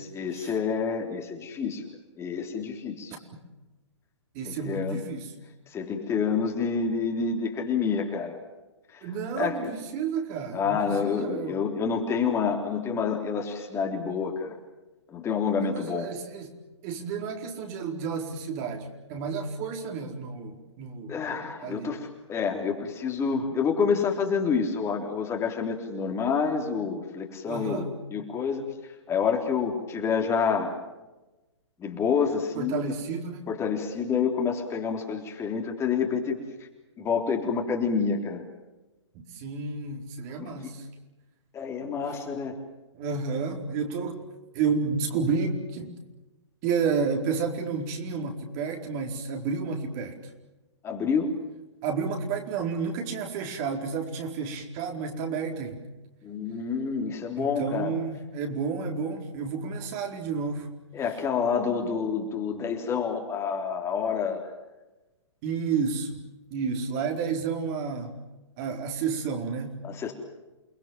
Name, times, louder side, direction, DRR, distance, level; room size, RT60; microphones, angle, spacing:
voice 1, 0.1-1.8 2.2-3.1 4.4-5.0 5.7-8.4 9.4-9.7 10.5-14.6 15.1-16.1 21.1-28.6 29.1-30.7 31.8-32.8 33.5-36.3 37.0-38.4 40.4-40.7 41.5-42.6 50.8-51.3 56.2-57.9 60.9-64.5 69.8-70.1, left 6 dB, 20° left, 2 dB, 3.7 m, -28 dB
voice 2, 4.3-5.3 9.0-11.6 15.6-16.5 16.8-21.1 21.6-22.0 27.5-27.9 32.6-33.4 39.1-40.8 42.9-44.2 44.5-45.9 46.6-50.1 51.8-55.8 57.4-60.7 65.4-66.2 66.5-68.1 68.6-69.8, right 5 dB, 35° right, 3 dB, 4.5 m, -31 dB
29.5 x 21.0 x 7.6 m, 1.1 s
figure-of-eight pair, 125°, 15 cm